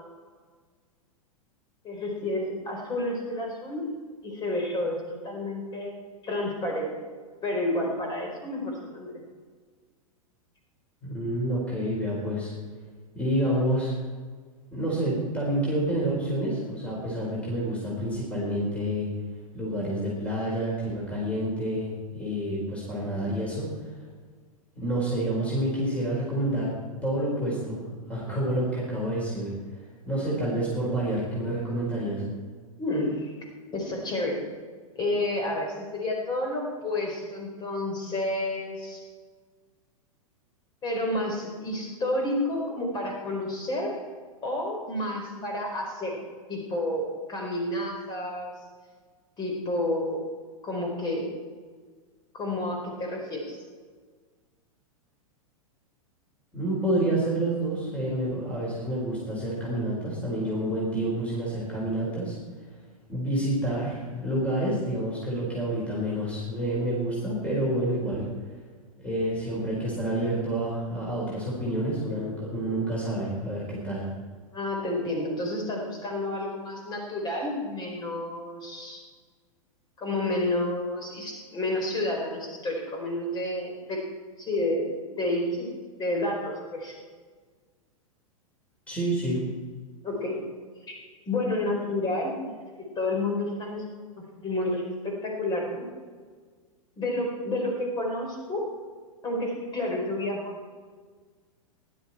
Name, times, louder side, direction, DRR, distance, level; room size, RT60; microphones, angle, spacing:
voice 1, 1.8-3.9 4.2-6.9 7.4-9.1 32.8-33.3 33.7-34.4 34.9-39.0 40.8-44.0 44.4-46.2 46.5-48.5 49.4-50.2 50.6-51.3 52.3-53.6 74.5-79.0 80.0-84.0 84.4-85.7 86.0-87.0 90.0-90.4 90.9-91.0 91.3-92.6 93.0-93.8 94.2-95.9 97.0-98.6 99.2-100.5, left 1 dB, 25° left, 0 dB, 4.5 m, -30 dB
voice 2, 11.0-12.5 13.1-13.9 14.7-19.1 19.5-24.0 24.8-26.7 27.0-27.8 28.1-29.5 30.1-32.2 56.5-62.4 63.1-68.3 69.0-74.1 88.9-89.4, right 1 dB, 5° left, -6 dB, 4.6 m, -28 dB
19.0 x 11.5 x 4.4 m, 1.6 s
figure-of-eight pair, 100°, 18 cm